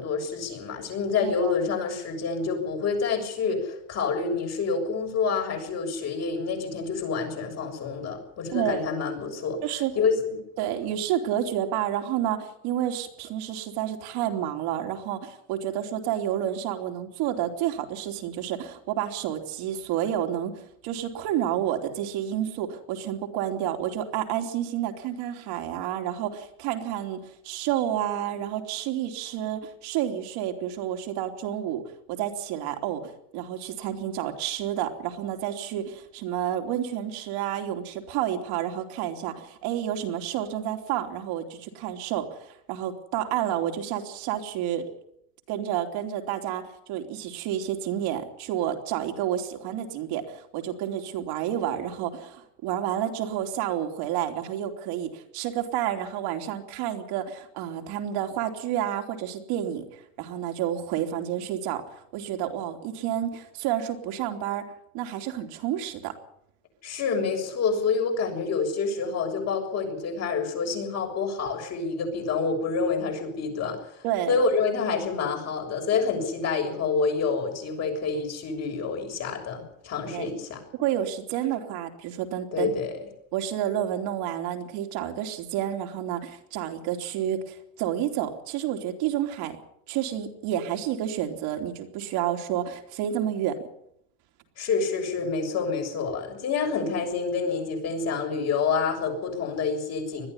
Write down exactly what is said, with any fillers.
很多事情嘛。其实你在游轮上的时间，你就不会再去考虑你是有工作啊，还是有学业，你那几天就是完全放松的。我真的感觉还对，蛮不错，就是尤其对与世隔绝吧。然后呢，因为是平时实在是太忙了，然后我觉得说在游轮上我能做的最好的事情就是我把手机所有能就是困扰我的这些因素我全部关掉，我就安安心心的看看海啊，然后看看 show 啊，然后吃一吃，睡一睡。比如说我睡到中午，我再起来哦，然后去餐厅找吃的，然后呢再去什么温泉池啊、泳池泡一泡，然后看一下，哎，有什么 show 正在放，然后我就去看 show，然后到岸了我就下下去。跟着跟着大家就一起去一些景点，去我找一个我喜欢的景点，我就跟着去玩一玩，然后玩完了之后下午回来，然后又可以吃个饭，然后晚上看一个呃他们的话剧啊或者是电影，然后呢就回房间睡觉。我就觉得哇，一天虽然说不上班儿，那还是很充实的。是没错，所以我感觉有些时候，就包括你最开始说信号不好是一个弊端，我不认为它是弊端，所以对，我认为它还是蛮好的，所以很期待以后我有机会可以去旅游一下的，尝试一对，下。如果有时间的话，比如说等等对对。博士的论文弄完了，你可以找一个时间，然后呢，找一个去走一走。其实我觉得地中海确实也还是一个选择，你就不需要说飞这么远。是是是，没错没错。今天很开心跟你一起分享旅游啊和不同的一些景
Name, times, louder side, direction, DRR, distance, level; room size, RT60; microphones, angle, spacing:
voice 1, 0.0-10.2 66.8-73.8 74.3-80.6 82.5-83.0 94.6-100.3, left 5 dB, 40° left, 3 dB, 6.9 m, -27 dB
voice 2, 1.2-1.5 8.5-8.9 9.6-9.9 10.6-31.8 32.1-44.9 45.5-61.8 62.1-64.6 64.9-66.1 74.0-74.4 80.0-80.3 80.7-82.7 83.3-89.6 89.9-93.6, right 11 dB, 70° right, 4 dB, 3.4 m, -30 dB
21.0 x 13.5 x 9.8 m, 0.74 s
cardioid pair, 145°, 40 cm